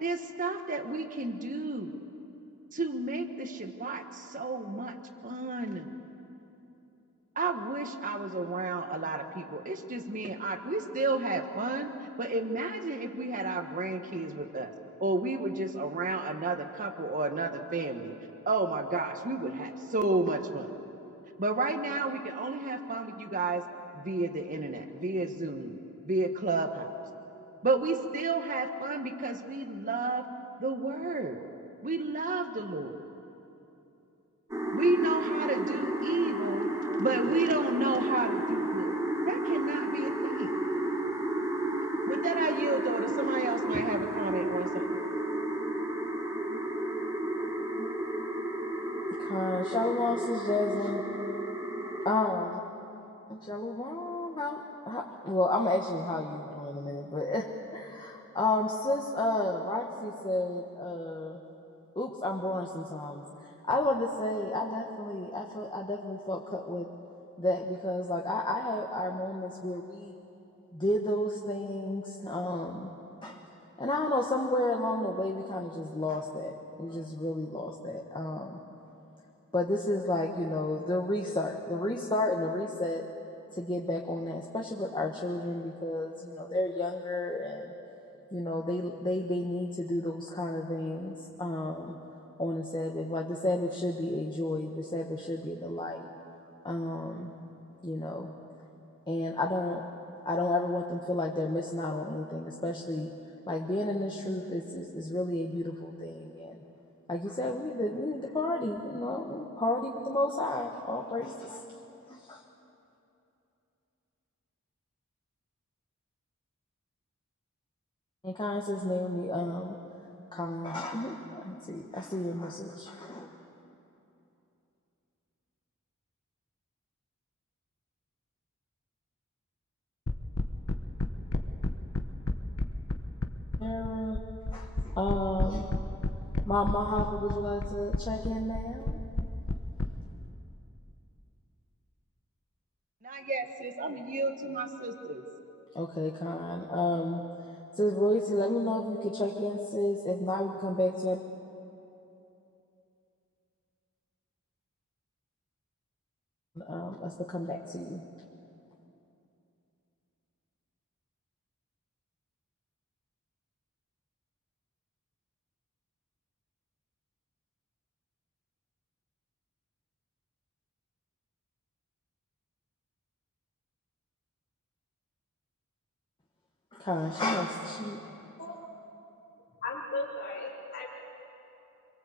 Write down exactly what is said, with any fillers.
There's stuff that we can do to make the Shabbat so much fun. I wish I was around a lot of people. It's just me and I. We still have fun, but imagine if we had our grandkids with us, or we were just around another couple or another family. Oh my gosh, we would have so much fun. But right now, we can only have fun with you guys via the internet, via Zoom, via Clubhouse. But we still have fun because we love the Word. We love the Lord. We know how to do evil, but we don't know how to do good. That cannot be a thing. With that, I yield, daughter. Somebody else might have a comment on something. Uh, Shalom, Sis Jasmine. Um, Shalom. How, how, well, I'm gonna ask you how you doing in a minute, but um, Sis uh, Roxy said, uh, "Oops, I'm boring sometimes." I wanted to say, I definitely, I feel, I definitely felt cut with that because, like, I, I had our moments where we did those things, um, and I don't know, somewhere along the way we kind of just lost that. We just really lost that. Um, but this is like, you know, the restart, the restart and the reset to get back on that, especially with our children because, you know, they're younger and, you know, they they they need to do those kind of things. Um, on the Sabbath, like the Sabbath should be a joy, the Sabbath should be a delight, um, you know, and I don't, I don't ever want them to feel like they're missing out on anything, especially like being in this truth is, is, is really a beautiful thing, and like you said, we need to, we need to party, you know, party with the Most High, all praises. And Constance named me, um, Con. I see, I see your message. Um, Mama Hopper, would you like to check in now? Not yet, sis. I'm gonna yield to my sisters. Okay, Con. Um, sis Royce, let me know if you can check in, sis. If not, we can come back to it. Um, us to come back to you. Con, she must, she,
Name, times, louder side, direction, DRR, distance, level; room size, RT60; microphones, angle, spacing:
voice 1, 0.0-1.9 2.7-5.9 7.4-11.9 12.2-14.7 15.0-18.1 18.5-20.7 21.4-23.6 23.9-26.9 27.6-30.2 30.6-31.4 31.8-32.9 34.7-36.7 37.0-40.6 42.1-44.9 143.0-145.2, right 2 dB, 40° right, 6 dB, 1.5 m, -31 dB
sound 1, 34.5-52.1, right 1 dB, 15° right, 2.4 m, -32 dB
voice 2, 49.1-51.0 52.0-52.5 53.3-57.4 57.7-61.4 61.9-66.9 67.4-70.1 70.7-72.9 73.2-73.4 73.8-78.6 79.5-83.0 83.5-87.7 88.3-92.0 92.4-96.1 96.6-97.3 97.8-98.3 99.1-99.8 100.2-103.1 103.5-106.6 107.1-111.6 112.1-112.4 118.2-119.8 120.3-123.4 133.6-134.2 134.5-135.7 136.4-139.0 145.7-147.2 147.8-151.2 156.6-158.0 176.7-178.0, left 1 dB, 20° left, 0 dB, 1.3 m, -32 dB
sound 2, 130.1-139.9, left 2 dB, 85° left, 1.2 m, -30 dB
voice 3, 179.6-180.9, left 2 dB, 50° left, -4 dB, 3.5 m, -36 dB
26.0 x 23.0 x 8.1 m, 2.9 s
head